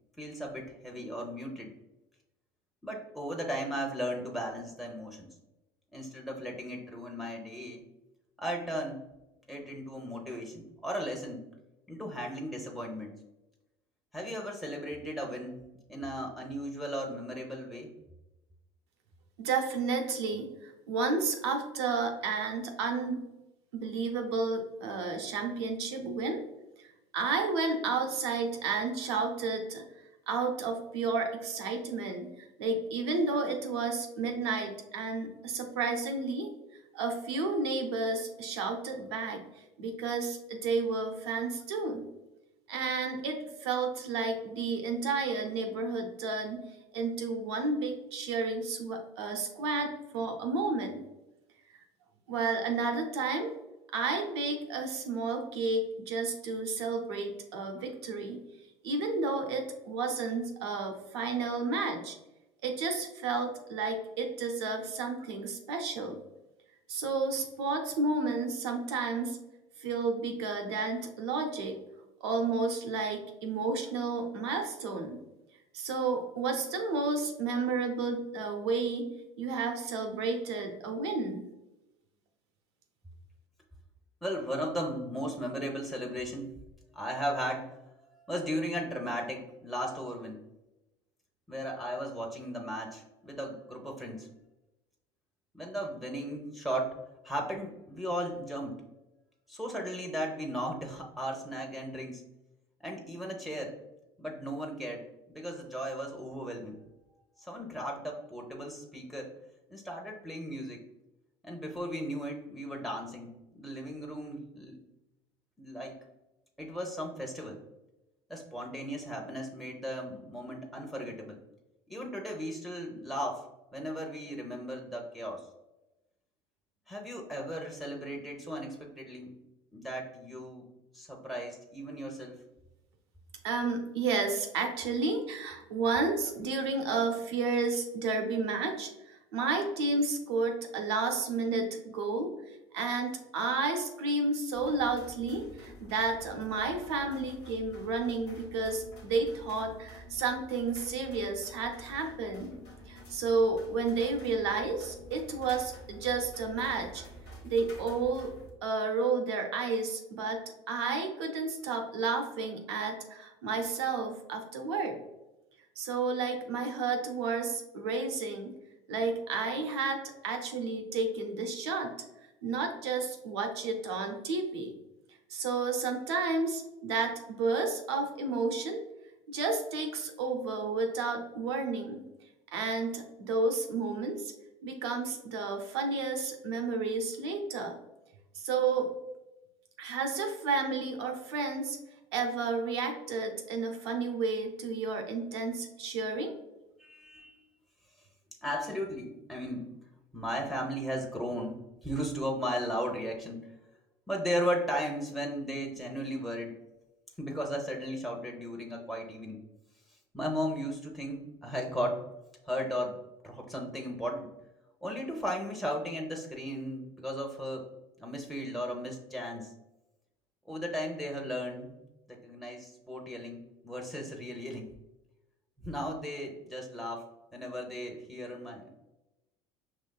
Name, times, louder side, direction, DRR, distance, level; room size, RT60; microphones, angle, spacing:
voice 1, 0.2-1.7 2.8-5.4 5.9-7.8 8.4-9.1 9.5-11.4 11.9-13.2 14.1-15.6 15.9-17.9 84.2-86.6 86.9-90.4 91.5-94.3 95.5-97.0 97.2-98.8 99.5-102.2 102.8-103.8 104.2-106.8 107.4-109.3 109.7-110.8 111.4-114.8 115.6-116.0 116.6-117.6 118.3-121.4 121.9-123.4 123.7-125.5 126.9-129.3 129.7-130.7 130.9-132.4 196.8-197.4 198.4-199.7 200.1-203.4 204.1-206.5 207.2-209.4 210.1-212.0 212.5-213.0 213.2-214.3 214.8-217.6 218.0-219.5 220.5-221.8 222.1-224.7 225.6-227.0 227.3-228.7, equal, ahead, -1 dB, 0.8 m, -36 dB
voice 2, 19.4-23.2 23.7-26.4 26.8-26.9 27.1-29.8 30.3-36.5 36.9-42.1 42.7-46.6 46.9-51.0 52.3-53.5 53.9-58.4 58.8-62.2 62.6-66.2 66.9-69.4 69.8-71.8 72.2-75.2 75.7-79.1 79.4-81.5 133.4-152.5 152.9-157.0 157.4-158.3 158.6-165.0 165.8-168.5 168.9-171.9 172.4-174.7 175.3-178.8 179.3-182.0 182.5-184.3 184.6-187.8 188.3-188.9 189.8-191.8 192.1-196.3, right 4 dB, 90° right, 4 dB, 0.7 m, -32 dB
sound 1, 144.5-158.5, equal, 90° left, 1.0 m, -50 dB
5.0 x 3.1 x 2.3 m, 0.94 s
hypercardioid pair, 80°, 13 cm